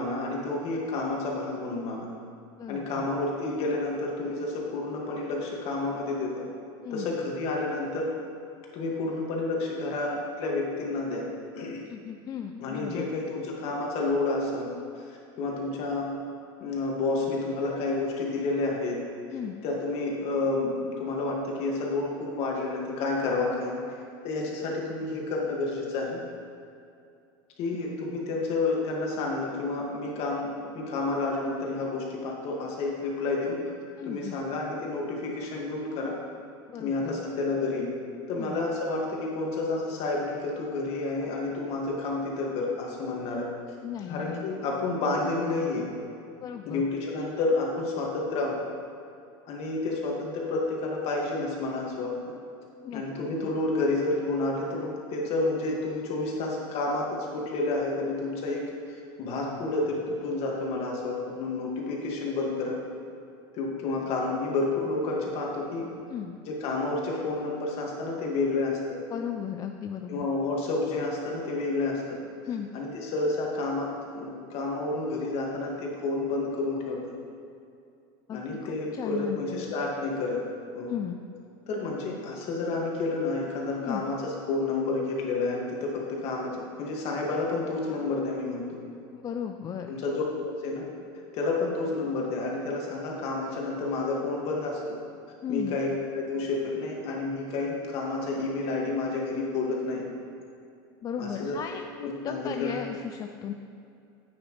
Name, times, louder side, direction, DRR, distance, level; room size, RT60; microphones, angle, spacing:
voice 1, 0.0-2.1 2.7-6.5 6.9-8.1 8.7-11.3 11.5-11.8 12.6-16.1 16.6-19.0 19.3-26.2 27.6-33.7 34.0-36.2 36.8-37.9 38.3-43.5 44.1-45.9 46.7-48.5 49.5-52.1 52.9-58.6 58.9-62.8 63.5-65.9 66.5-69.0 70.1-72.2 72.7-77.1 78.3-80.4 80.7-80.9 81.7-88.8 89.9-90.8 91.3-95.0 95.5-100.0 101.2-101.6 102.0-102.8, left 3 dB, 50° left, -2 dB, 2.1 m, -30 dB
voice 2, 2.6-3.1 6.8-7.1 11.9-13.1 19.3-19.6 34.0-34.4 36.7-37.2 38.4-38.6 43.8-44.5 46.4-46.8 52.8-53.0 66.1-66.4 69.1-70.3 72.5-72.7 78.3-79.7 80.9-81.2 83.8-84.1 89.1-89.9 95.4-95.8 101.0-103.5, left 8 dB, 30° left, 5 dB, 0.4 m, -36 dB
9.5 x 8.7 x 3.3 m, 2.5 s
supercardioid pair, 120°, 13 cm